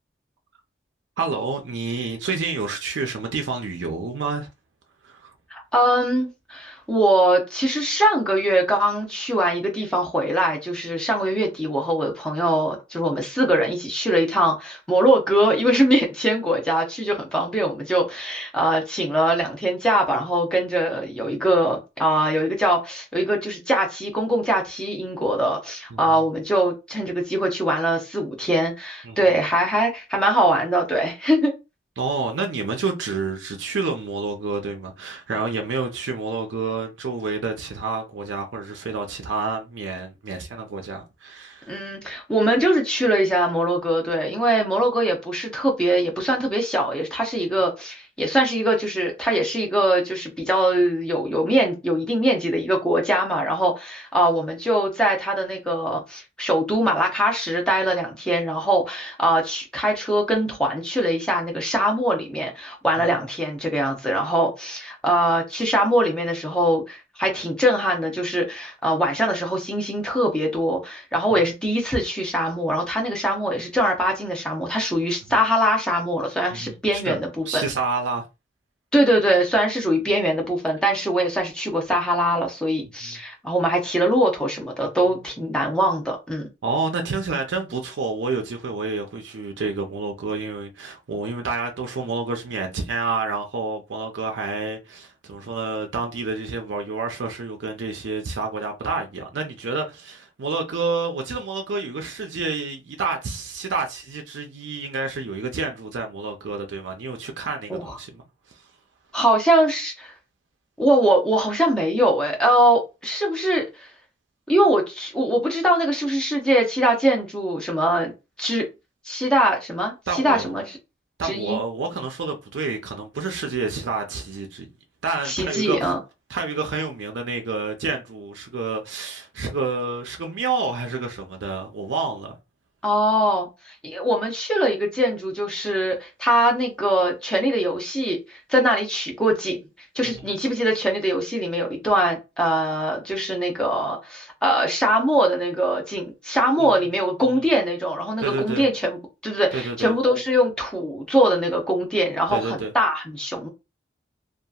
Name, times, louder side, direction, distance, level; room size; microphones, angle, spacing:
voice 1, 1.2-4.5 5.0-5.3 25.9-26.2 29.0-29.4 32.0-41.8 63.0-63.1 76.5-77.2 77.5-78.2 83.0-83.2 86.6-108.2 120.1-120.5 121.2-124.7 125.0-125.9 126.3-132.4 140.0-140.3 146.6-146.8 148.2-148.7 149.5-149.9 152.3-152.7, right 4 dB, 80° right, 0.5 m, -28 dB
voice 2, 5.5-31.5 41.7-77.6 78.9-86.5 107.7-108.0 109.1-110.1 110.8-113.9 114.5-118.1 118.4-118.7 119.0-120.8 121.2-121.6 125.2-126.0 132.8-139.6 139.9-149.0 149.2-153.5, right 1 dB, 5° left, 0.6 m, -22 dB
2.7 x 2.4 x 2.3 m
head